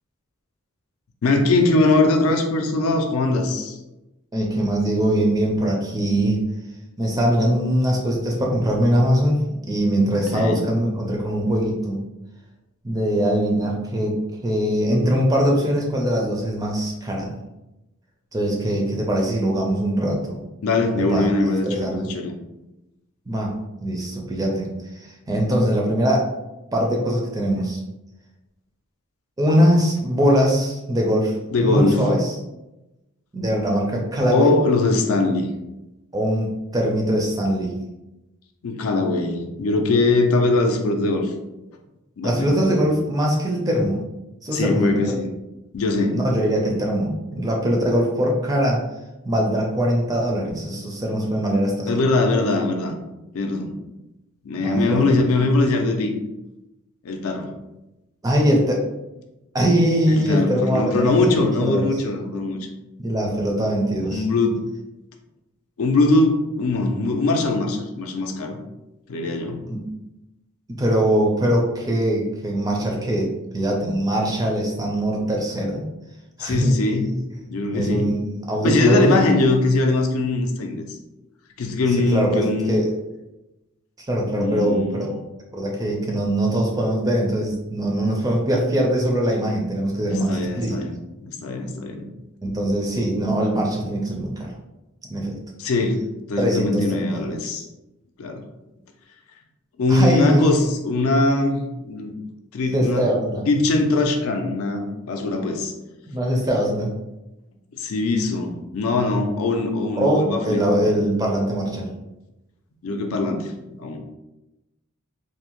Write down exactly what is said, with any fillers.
Melkin, qué bueno verte otra vez por estos lados. ¿Cómo andas? Eh, ¿qué más digo? Bien, bien, por aquí me estaba mirando unas cositas para comprarme en Amazon y mientras Ok. estaba buscando me encontré con un jueguito de adivinar que, que entre un par de opciones cuál de las dos es más cara. Entonces, ¿qué, qué te parece si lo jugamos un rato? Dale, de Como una, de para una, me parece chévere, me parece desestresarnos. chévere. Va, listo, píllate. Entonces, la primera par de cosas que tenemos. Unas bolas de golf De muy golf. suaves de la marca O Callaway los de Stanley. o un termito de Stanley. Un Callaway. Yo creo que tal vez las pelotas de golf. Las Dale. pelotas de golf más que el termo. Eso Sí, termo. puede que sí. Yo sé. No, yo diría que el termo. La pelota de golf por cara valdrá cuarenta dólares. Esos termos pueden valer hasta Es cien. verdad, es verdad, es verdad. Tienes razón. Me, me voy a Vamos, influenciar, me voy a influenciar de ti. El tarro. ay, el ter- El ay, el tarro. Pero termo no, pero no vale mucho, no mucho por más. mucho, no por mucho. Y la pelota Un veintidós. Bluetooth. Un Bluetooth. Un, no, un Marshall, Marshall. Marshall más caro. Creería yo. Pero, pero que, que Marshall, que, fíjate, Marshall está en tercero. Sí, sí, sí. Yo creo que Es sí. un Pues si es de la abuso. imagen, yo creo que sí vale más que un stainless. Que, que Sí, un, claro, que pues un, que, claro, claro, pero, un... pero recuerda que, que no, no todos podemos ver, entonces no, no nos podemos fiar fiar de solo la imagen, tenemos que ser Está más bien, está explícitos. bien. Está bien, está bien. Entonces, sí, no, el Marshall tiene que ser muy caro, en efecto. Sí, trescientos trescientos veintinueve treinta dólares. Claro. Una Ay, cosa, una, tri- cesta una de basura, kitchen trash can, una basura pues. una cesta de basura. Civiso. No, no. O un, o un, o el O el, bafle. el parlante Marshall. Yo creo que parlante. Aún.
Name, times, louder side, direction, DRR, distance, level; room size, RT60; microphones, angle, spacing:
voice 1, 1.2-3.8 10.1-10.6 20.6-22.3 31.5-32.0 34.3-35.5 38.6-41.3 42.2-42.8 44.5-45.3 45.7-46.2 51.9-53.0 53.3-53.7 54.4-56.1 57.0-57.5 60.1-62.7 64.1-64.6 65.8-68.6 69.1-69.6 76.4-77.1 77.5-78.1 78.6-81.0 81.6-82.8 84.3-85.0 90.1-91.0 91.2-92.1 95.6-96.0 96.3-97.6 98.2-98.4 99.8-102.2 102.5-103.1 103.5-105.7 107.8-110.6 112.8-113.5 113.8-114.0, left 2 dB, 75° left, 4 dB, 0.4 m, -21 dB
voice 2, 4.3-6.4 7.0-9.4 9.7-12.0 12.8-14.2 14.4-17.3 18.3-20.4 20.9-21.3 21.6-22.1 23.3-23.5 23.8-24.7 24.9-26.3 26.7-27.8 29.4-32.3 33.3-34.5 36.1-37.7 42.2-44.0 44.4-45.1 46.1-48.8 49.2-52.0 54.6-55.0 58.2-58.8 59.5-61.3 61.6-61.9 63.0-64.2 69.7-69.8 70.7-73.3 73.5-75.8 76.4-76.8 77.7-79.2 82.0-82.9 84.0-85.2 85.5-90.8 92.4-94.5 95.1-95.3 96.4-97.6 99.9-100.4 102.7-103.4 106.1-106.9 110.0-111.9, equal, 15° right, -1 dB, 0.4 m, -22 dB
2.7 x 2.1 x 2.9 m, 0.96 s
head